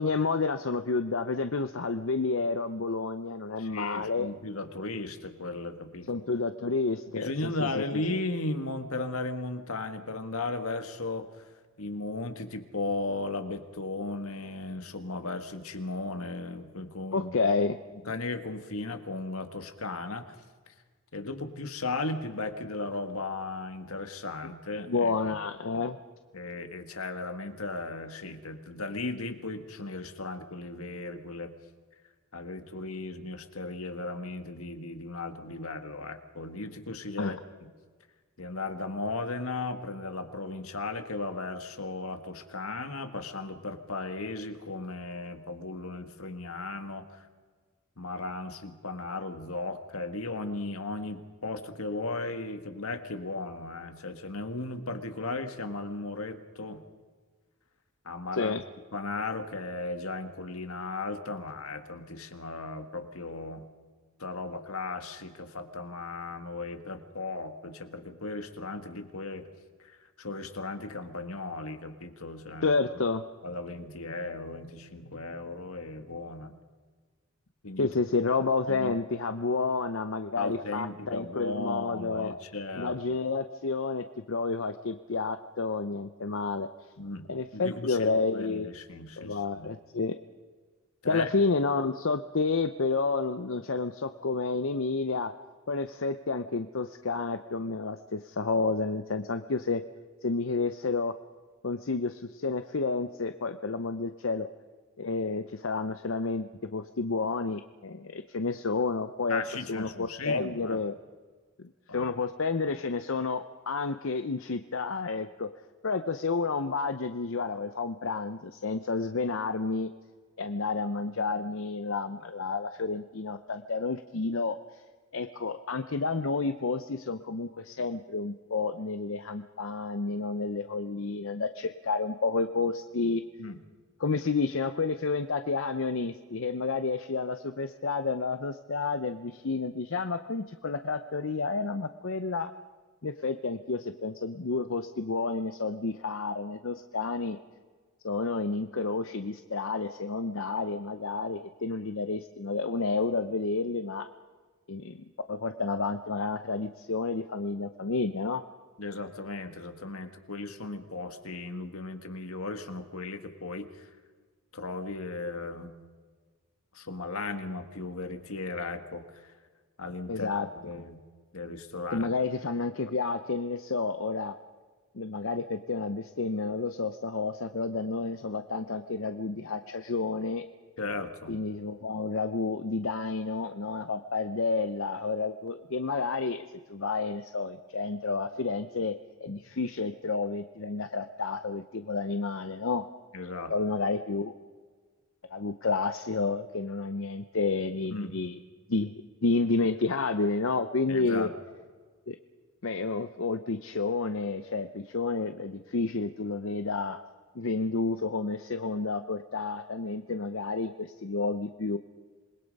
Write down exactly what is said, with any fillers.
Bologna e Modena sono più da, per esempio, io sono stato al Veliero a Bologna, non è Sì, sono più male, da turiste quelle, sono capito? più da turiste, Bisogna sì, sì, andare sì, sì. lì in mon- per andare in montagna, per andare verso i monti tipo la Bettone, insomma, verso il Cimone, quel Ok, con- montagna che confina con la Toscana. E dopo più sali, più becchi della roba interessante. E, buona, eh? e- e c'è veramente, eh, sì, da, da lì, lì poi ci sono i ristoranti, quelli veri, quelle agriturismi, osterie veramente di, di- di un altro livello. Ecco, io ti consiglierei Ah, di, di andare da Modena, prendere la provinciale che va verso la Toscana, passando per paesi come Pavullo nel Frignano, Marano sul Panaro, Zocca, e lì ogni, ogni posto che vuoi, che becchi è buono, eh. Cioè, ce n'è uno in particolare che si chiama il Moretto a sì, Marano sul Panaro, che è già in collina alta, ma è tantissima, proprio tutta roba classica, fatta a mano e per poco, cioè, perché poi i ristoranti lì poi sono ristoranti campagnoli, capito? Cioè, certo. da venti euro, venticinque euro è buona. Quindi io Sì, ti sì, sì, roba consiglio autentica, buona, magari fatta autentica, in quel buona, e modo una certo. generazione e ti provi qualche piatto, niente male. Mm. E in Io ti effetti consiglio quelle, dovrei sì, sì, sì. provare, sì. Che alla Te? fine, no, non so te, però non, non- cioè, non so com'è in Emilia, poi in effetti anche in Toscana è più o meno la stessa cosa, nel senso, anch'io se, se mi chiedessero consiglio su Siena e Firenze, poi per l'amor del cielo eh, ci saranno sicuramente posti buoni eh, e ce ne sono, poi Ah ecco sì, se ce ne uno sono può sempre. spendere, se uno Ah, può spendere ce ne sono anche in città, ecco. Però ecco se uno ha un budget dice guarda voglio fare un pranzo senza svenarmi e andare a mangiarmi la, la- la fiorentina a ottanta euro al chilo, ecco anche da noi i posti sono comunque sempre un po' nelle campagne, no? Nelle colline, andare a cercare un po' quei posti mm. come si dice, no? Quelli frequentati da camionisti, che magari esci dalla superstrada o dall'autostrada e il vicino dice, ah, ma qui c'è quella trattoria, eh no, ma quella... In effetti anch'io se penso a due posti buoni, ne so, di carne, toscani, sono in incroci di strade secondarie, magari, che te non gli daresti magari un euro a vederli, ma eh, poi portano avanti magari una tradizione di famiglia in famiglia, no? Esattamente, esattamente. Quelli sono i posti indubbiamente migliori, sono quelli che poi trovi, eh, insomma, l'anima più veritiera, ecco, all'interno Esatto. de- del Che ristorante. magari ti fanno anche piatti, ne so, ora magari per te è una bestemmia, non lo so sta cosa, però da noi ne so, va tanto anche il ragù di cacciagione, Certo, quindi tipo fa un ragù di daino, no? Una pappardella, un ragù- che magari se tu vai, ne so, in centro a Firenze è difficile che trovi e ti venga trattato quel tipo d'animale, no? Trovi esatto. magari più ragù classico che non ha niente di, di- Mm, di- di- di indimenticabile, no? Quindi, esatto. eh, beh, o, o il piccione, cioè il piccione è difficile tu lo veda venduto come seconda portata, mentre magari in questi luoghi più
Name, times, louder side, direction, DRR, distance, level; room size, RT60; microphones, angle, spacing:
voice 1, 0.0-4.3 6.1-7.3 7.6-8.0 17.1-17.8 24.9-26.0 37.2-37.3 58.3-58.6 72.6-73.2 77.8-82.4 82.7-86.7 87.3-88.7 89.2-90.1 91.1-95.3 95.7-99.8 100.2-101.1 101.6-104.5 105.0-109.4 109.7-110.9 111.6-115.5 115.8-119.9 120.4-124.6 125.1-133.2 134.0-142.5 143.0-147.4 148.0-154.1 154.7-158.4 170.1-170.5 171.9-174.4 174.9-180.4 181.3-188.9 189.2-192.9 193.5-194.3 195.3-198.4 198.7-198.9 199.2-201.3 202.1-202.2 202.6-207.0 207.3-211.8, left 4 dB, 65° left, 9 dB, 0.7 m, -30 dB
voice 2, 3.6-6.1 7.1-11.5 11.8-17.3 18.0-20.4 20.7-20.8 21.1-25.4 26.3-31.5 32.3-37.7 38.4-47.3 48.0-56.8 58.0-58.6 58.9-63.7 64.2-69.5 69.8-72.8 73.4-76.5 77.6-77.9 78.7-79.0 80.4-83.2 87.0-89.7 91.0-91.3 109.3-110.8 111.9-112.1 133.4-133.6 158.8-163.9 164.5-165.7 166.7-169.3 169.8-171.0 171.3-172.1 180.8-181.4 193.1-193.5 197.9-198.1 200.9-201.3, left 3 dB, 80° left, 8 dB, 1.8 m, -36 dB
27.0 x 21.0 x 5.4 m, 1.5 s
head